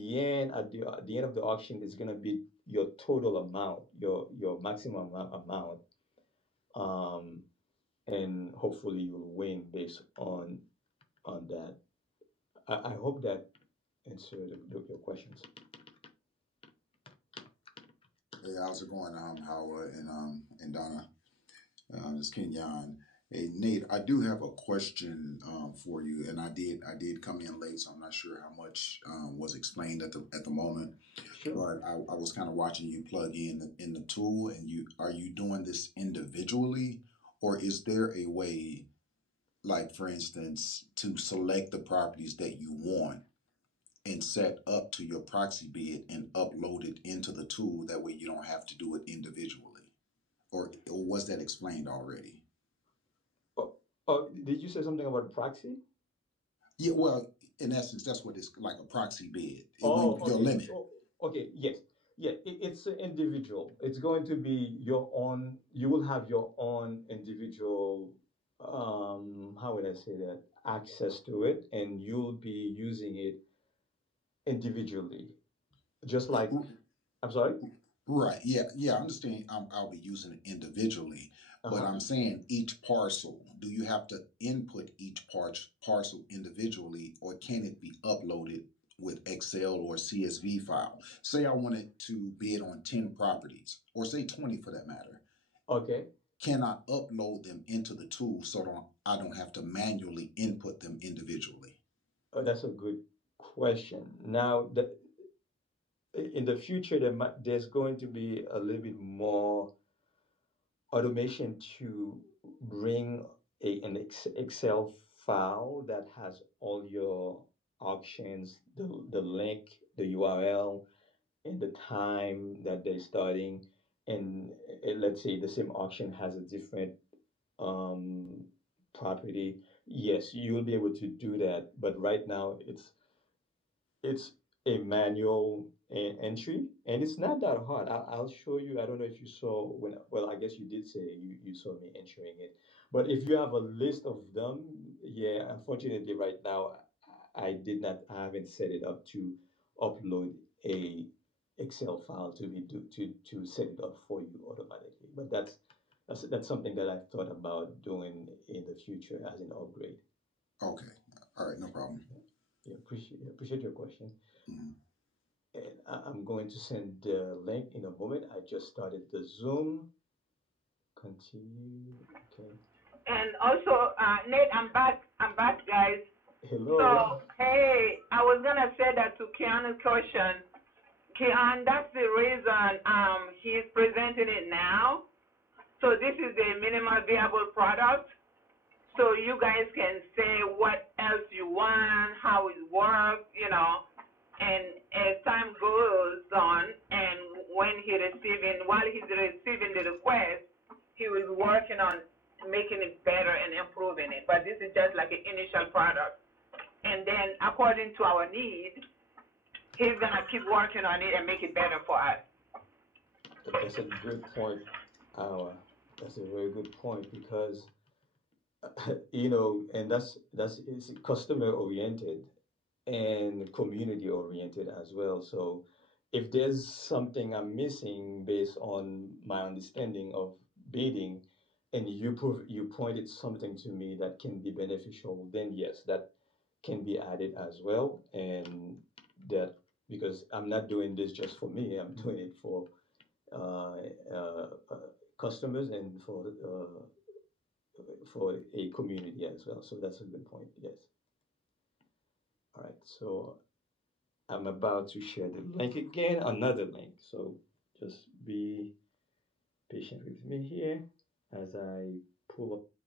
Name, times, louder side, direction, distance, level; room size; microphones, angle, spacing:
voice 1, 0.0-2.4 2.7-5.8 6.7-7.4 8.1-10.6 11.2-11.7 12.7-13.4 14.1-15.5 18.3-18.4 31.3-31.6 53.6-53.7 54.1-55.7 59.8-60.8 61.2-61.8 62.2-68.1 68.6-70.4 70.6-73.4 74.5-75.3 76.0-76.5 77.2-77.6 81.6-81.9 95.7-96.0 102.3-103.0 103.4-104.9 105.2-105.3 106.1-109.7 110.9-113.3 113.6-114.9 115.3-117.4 117.8-120.8 121.4-123.6 124.1-126.9 127.6-128.4 128.9-129.5 129.9-132.9 134.0-134.3 134.7-146.8 147.1-149.3 149.8-151.1 151.6-155.5 156.1-159.9 162.7-164.1 165.5-169.8 171.0-172.0 172.4-172.6 176.4-177.1 211.3-211.4 213.4-214.6 215.1-215.6 216.0-217.7 218.6-222.2 222.9-225.6 226.1-230.3 230.6-231.2 231.7-236.0 236.6-238.8 239.2-239.5 239.9-242.6 243.3-244.9 245.2-246.9 247.7-250.7 252.5-253.3 254.3-257.3 257.8-258.7 259.7-260.8 261.3-262.0 262.4-262.6, left 2 dB, 30° left, 0.8 m, -35 dB
voice 2, 18.4-21.1 21.5-21.6 21.9-22.9 23.3-37.0 37.4-38.8 39.6-43.2 44.0-49.8 50.5-52.4 56.8-57.2 57.6-60.7 76.5-76.6 78.1-88.6 89.0-95.2 96.4-101.7 160.6-160.9 161.4-162.0 164.5-164.7, left 2 dB, 80° left, 0.9 m, -35 dB
voice 3, 173.1-174.9 175.2-176.0 176.8-180.4 181.1-185.0 185.8-188.0 188.9-193.8 194.3-200.4 201.0-202.0 202.4-206.1 206.5-208.7 209.8-212.2 213.5-213.6 213.9-214.0, right 2 dB, 10° right, 0.4 m, -28 dB
5.1 x 3.3 x 3.2 m
head